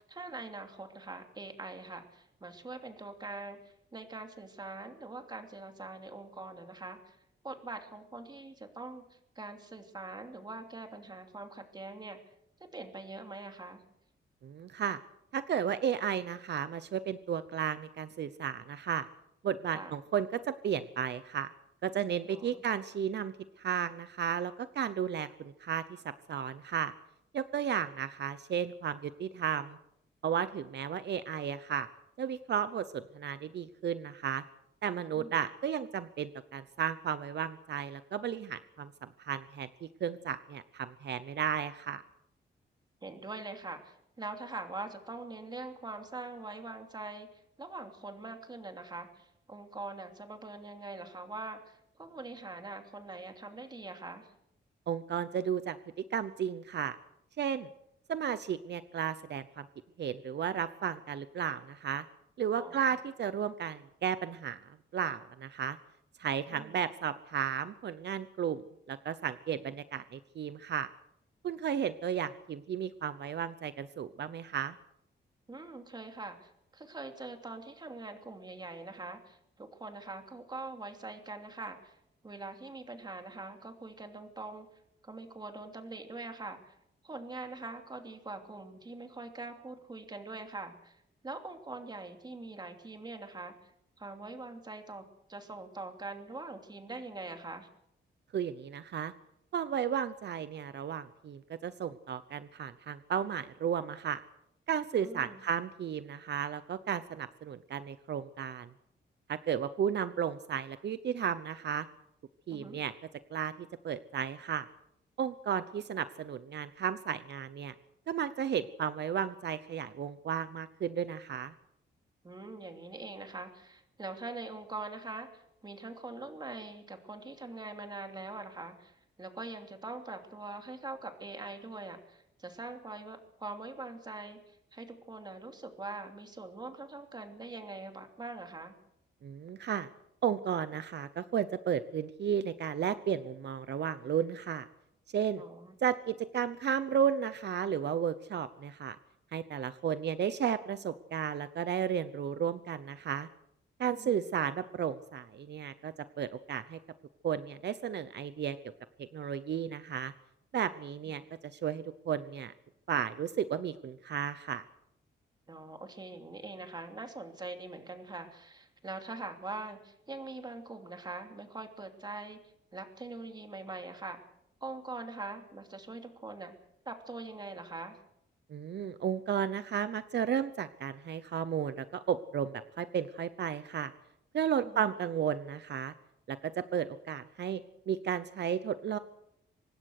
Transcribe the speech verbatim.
ถ้าในอนาคตนะคะ เอ ไอ ค่ะมาช่วยเป็นตัวกลางในการสื่อสารหรือว่าการเจรจาในองค์กรนะนะคะบทบาทของคนที่จะต้องการสื่อสารหรือว่าแก้ปัญหาความขัดแย้งเนี่ยจะเปลี่ยนไปเยอะไหมอะคะอืมค่ะถ้าเกิดว่าเอไอนะคะมาช่วยเป็นตัวกลางในการสื่อสารนะคะบทบาทของค่ะคนก็จะเปลี่ยนไปค่ะก็จะเน้นไปอ๋อที่การชี้นำทิศทางนะคะแล้วก็การดูแลคุณค่าที่ซับซ้อนค่ะยกตัวอย่างนะคะเช่นความยุติธรรมเพราะว่าถึงแม้ว่า เอ ไอ อไออะค่ะจะวิเคราะห์บทสนทนาได้ดีขึ้นนะคะแต่มนุษย์อะอืมก็ยังจำเป็นต่อการสร้างความไว้วางใจแล้วก็บริหารความสัมพันธ์แทนที่เครื่องจักรเนี่ยทำแทนไม่ได้อะค่ะ เห็นด้วยเลยค่ะแล้วถ้าหากว่าจะต้องเน้นเรื่องความสร้างไว้วางใจระหว่างคนมากขึ้นน่ะนะคะองค์กรน่ะจะประเมินยังไงล่ะคะว่าผู้บริหารน่ะคนไหนอะทำได้ดีอะคะองค์กรจะดูจากพฤติกรรมจริงค่ะ เช่น สมาชิกเนี่ยกล้าแสดงความคิดเห็นหรือว่ารับฟังกันหรือเปล่านะคะ หรืออ๋อว่ากล้าที่จะร่วมกันแก้ปัญหาเปล่านะคะ ใช้อืทั้งแบบม สอบถามผลงานกลุ่มแล้วก็สังเกตบรรยากาศในทีมค่ะ คุณเคยเห็นตัวอย่างทีมที่มีความไว้วางใจกันสูงบ้างไหมคะ อืมเคยค่ะคือเคยเจอตอนที่ทำงานกลุ่มใหญ่ๆนะคะทุกคนนะคะเขาก็ไว้ใจกันนะคะเวลาที่มีปัญหานะคะก็คุยกันตรงๆก็ไม่กลัวโดนตำหนิด้วยอะค่ะผลงานนะคะก็ดีกว่ากลุ่มที่ไม่ค่อยกล้าพูดคุยกันด้วยค่ะแล้วองค์กรใหญ่ที่มีหลายทีมเนี่ยนะคะความไว้วางใจต่อจะส่งต่อกันระหว่างทีมได้ยังไงอะคะคืออย่างนี้นะคะความไว้วางใจเนี่ยระหว่างทีมก็จะส่งต่อกันผ่านทางเป้าหมายร่วมอะค่ะการสื่อสาอืมรข้ามทีมนะคะแล้วก็การสนับสนุนกันในโครงการถ้าเกิดว่าผู้นำโปร่งใสและก็ยุติธรรมนะคะทุกอืทีมเนี่ยม ก็จะกล้าที่จะเปิดใจค่ะองค์กรที่สนับสนุนงานข้ามสายงานเนี่ยก็มักจะเห็นความไว้วางใจขยายวงกว้างมากขึ้นด้วยนะคะ อืมอย่างนี้นี่เองนะคะแล้วถ้าในองค์กรนะคะมีทั้งคนรุ่นใหม่กับคนที่ทำงานมานานแล้วอะนะคะแล้วก็ยังจะต้องปรับตัวให้เข้ากับ เอ ไอ ด้วยอะจะสร้างความวความไว้วางใจให้ทุกคนนะรู้สึกว่ามีส่วนร่วมเท่าๆกันได้ยังไงบ้างอะคะอืมค่ะองค์กรนะคะก็ควรจะเปิดพื้นที่ในการแลกเปลี่ยนมุมมองระหว่างรุ่นค่ะเช่นอ๋อจัดกิจกรรมข้ามรุ่นนะคะหรือว่าเวิร์กช็อปเนี่ยค่ะให้แต่ละคนเนี่ยได้แชร์ประสบการณ์แล้วก็ได้เรียนรู้ร่วมกันนะคะการสื่อสารแบบโปร่งใสเนี่ยก็จะเปิดโอกาสให้กับทุกคนเนี่ยได้เสนอไอเดียเกี่ยวกับเทคโนโลยีนะคะแบบนี้เนี่ยก็จะช่วยให้ทุกคนเนี่ยทุกฝ่ายรู้สึกว่ามีคุณค่าค่ะ อ๋อโอเคอย่างนี้นี่เองนะคะน่าสนใจดีเหมือนกันค่ะแล้วถ้าหากว่ายังมีบางกลุ่มนะคะไม่ค่อยเปิดใจรับเทคโนโลยีใหม่ๆอะค่ะองค์กรนะคะมักจะช่วยทุกคนน่ะปรับตัวยังไงเหรอคะ อืมองค์กรนะคะมักจะเริ่มจากการให้ข้อมูลแล้วก็อบรมแบบค่อยเป็นค่อยไปค่ะเพื่อลดอืมความกังวลนะคะแล้วก็จะเปิดโอกาสให้มีการใช้ทดลอง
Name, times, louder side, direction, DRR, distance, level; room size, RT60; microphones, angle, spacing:
voice 1, 0.0-7.2 7.4-9.0 9.3-12.2 12.7-13.8 19.7-19.9 22.3-22.6 35.2-35.4 43.0-47.3 47.6-54.3 62.6-62.9 66.5-66.8 75.5-82.0 82.2-84.7 85.0-86.7 87.0-93.7 94.0-95.0 95.3-97.7 105.0-105.4 112.5-112.8 122.2-138.7 145.4-145.7 153.9-154.3 165.5-172.4 172.7-174.2 174.6-176.5 176.8-178.0 184.6-184.9, right 3 dB, 20° right, 5 dB, 2.9 m, -43 dB
voice 2, 14.4-15.0 15.3-19.1 19.4-21.5 21.8-26.9 27.3-29.8 30.2-31.9 32.2-34.4 34.8-42.0 54.9-55.8 56.1-57.0 57.4-57.7 58.1-59.6 60.0-62.0 62.4-64.6 64.9-65.8 66.2-68.6 68.9-70.9 71.4-74.7 98.3-99.1 99.5-104.2 104.7-108.7 109.3-111.9 112.5-112.9 113.3-114.6 115.2-117.7 118.1-121.5 139.2-139.9 140.2-144.7 145.1-145.4 145.8-149.0 149.3-153.3 153.8-156.8 157.2-158.6 159.0-160.1 160.5-161.2 161.5-162.5 162.9-164.6 178.5-183.9 184.3-185.9 186.3-187.6 187.9-189.0, right 8 dB, 70° right, 13 dB, 0.8 m, -33 dB
25.0 x 20.0 x 6.6 m, 0.79 s
wide cardioid pair, 150°, 19 cm